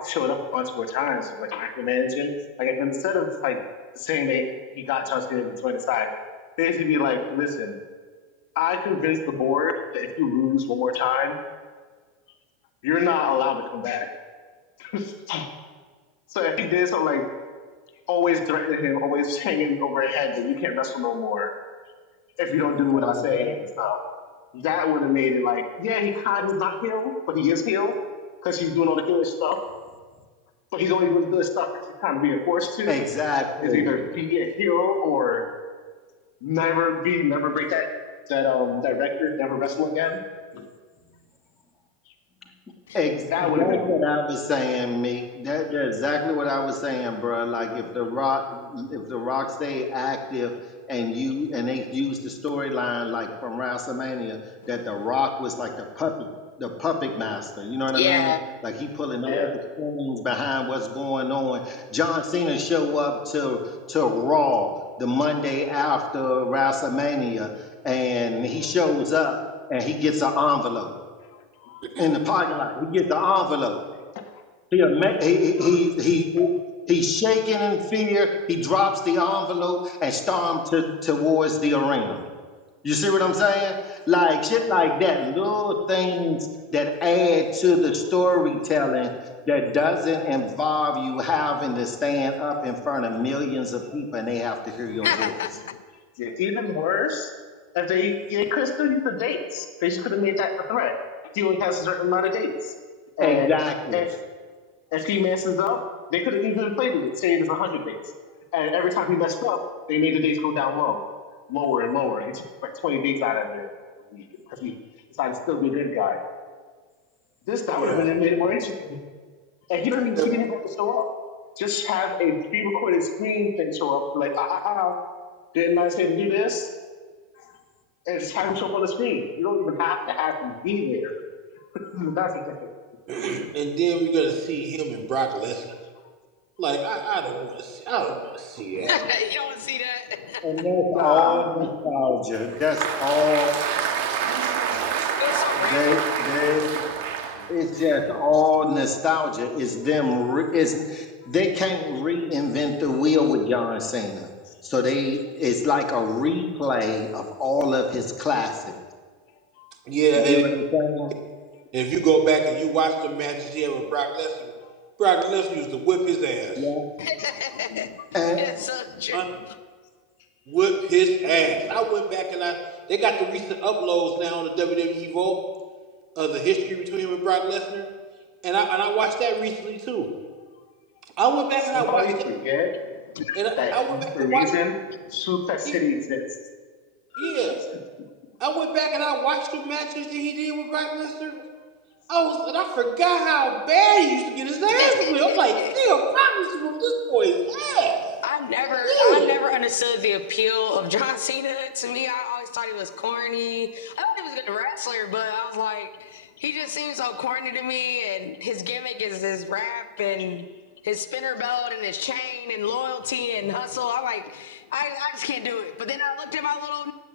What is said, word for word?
showed up once more times, like micromanaging. Like instead of like saying that he got Chauncey Billups to decide, they have to be like, listen, I convinced the board that if you lose one more time, you're not allowed to come back. So if he did something like always threatening him, always hanging over his head that you can't wrestle no more if you don't do what I say and stuff, that would have made it like, yeah, he kind of not heel, but he is heel because he's doing all the heelish stuff. But he's only doing good stuff because he's kind of being forced to. Exactly. Is either be a heel or never be, never break that that um that record, never wrestle again. Exactly what I was saying, me. That, that's exactly what I was saying, bro. Like if the Rock, if the Rock stayed active and you and they used the storyline like from WrestleMania that the Rock was like the puppet, the puppet master. You know what yeah. I mean? Like he pulling all the strings behind what's going on. John Cena show up to to Raw the Monday after WrestleMania, and he shows up and he gets an envelope. In the parking lot, he gets the envelope. He, he, he, he, he's shaking in fear. He drops the envelope and storms to, towards the arena. You see what I'm saying? Like shit like that, little things that add to the storytelling that doesn't involve you having to stand up in front of millions of people and they have to hear your voice. It's even worse if they, they could still use the dates. They just could have made that a threat. He only has a certain amount of dates. And exactly. If, if he messes up, they could have even played with it, say there's one hundred dates. And every time he messed up, they made the dates go down low, lower and lower. He took like twenty dates out of it because he decided to still be a good guy. This guy would have been made it more interesting. And he doesn't even, he didn't have to show up. Just have a pre-recorded screen thing show up, like, ah, ah, ah, didn't I say to do this? And just have him show up on the screen. You don't even have to have him be there. That's the thing. And then we're gonna see him and Brock Lesnar. Like I, I don't want to see. I don't want to see that. You don't want to see that. And that's all nostalgia. That's all. They, they, it's just all nostalgia. It's them. It's they can't reinvent the wheel with John Cena. So they, it's like a replay of all of his classics. Yeah, you know and if you go back and you watch the matches he had with Brock Lesnar, Brock Lesnar used to whip his ass. Yeah. That's so true. Uh, whip his ass. I went back and I, they got the recent uploads now on the W W E Vault of the history between him and Brock Lesnar, and I and I watched that recently too. I went back and I watched it. And I, I went back the reason Super City exists. Yeah. I went back and I watched the matches that he did with Brock Lesnar. I was and I forgot how bad he used to get his ass whipped. I was like, damn, Brock used to whip this boy's ass. I never yeah. I never understood the appeal of John Cena. To me, I always thought he was corny. I thought he was a good wrestler, but I was like, he just seems so corny to me, and his gimmick is his rap and his spinner belt and his chain and loyalty and hustle. I'm like, I, I just can't do it. But then I looked at my little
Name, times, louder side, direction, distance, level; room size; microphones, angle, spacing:
voice 1, 0.0-2.3 2.6-3.6 4.0-4.4 4.8-6.1 6.6-7.8 8.6-11.4 12.8-14.1 14.8-15.5 16.3-17.2 18.1-21.5 22.4-24.0 24.5-28.0 28.4-29.6 30.7-31.7 32.0-33.0 33.6-35.4 36.4-37.9 38.3-40.2 40.5-40.7 43.3-44.0 59.2-59.6 71.6-72.1 74.2-74.3 75.6-75.8 84.6-84.8 96.2-97.3 97.7-100.9 101.3-102.7 103.2-103.5 103.9-104.2 104.9-105.8 106.1-108.0 108.5-109.6 109.9-111.0 111.5-113.7 114.1-114.2 114.5-114.7 115.2-116.2 117.5-119.0 119.7-121.1 121.6-124.9 125.5-126.7 128.1-131.1 131.7-132.3 140.9-141.6 147.4-147.5 159.6-159.7 181.7-182.7 183.6-184.7 185.1-186.2 187.1-187.4 187.7-187.8, left 7 dB, 70° left, 1.8 m, -24 dB
voice 2, 22.9-23.6 32.9-33.9 42.9-50.5 50.9-54.4 54.7-56.3 56.6-58.3 58.6-59.5 59.8-63.6 63.9-64.7 65.0-67.5 67.8-69.4 69.7-70.9 72.0-73.8 74.7-76.5 76.9-82.2 82.8-86.4 86.7-89.1 89.5-95.3 103.2-104.0 140.4-143.6 145.6-146.8 147.5-154.3 154.6-158.8 160.3-161.1 166.6-166.8 168.1-168.4, left 4 dB, 20° left, 2.7 m, -24 dB
voice 3, 54.6-55.1 57.8-58.4 94.9-95.8 138.7-140.6 145.2-146.0 167.0-168.1 168.3-169.5 183.1-183.4 194.8-195.7 198.2-210.5 210.8-216.9, left 10 dB, 90° left, 0.7 m, -27 dB
voice 4, 133.1-135.7 136.6-138.9 159.9-160.4 161.7-164.5 165.0-166.6 169.1-169.2 170.5-172.6 172.9-175.4 176.2-177.9 178.4-180.1 181.2-182.1 183.4-183.9 184.2-184.4 185.6-185.8 187.2-187.5 188.4-191.4 192.1-198.0 198.8-199.3, right 5 dB, 45° right, 2.5 m, -23 dB
Applause, 142.3-148.6, right 7 dB, 70° right, 1.8 m, -27 dB
12.5 x 9.6 x 8.4 m
supercardioid pair, 115°, 0 cm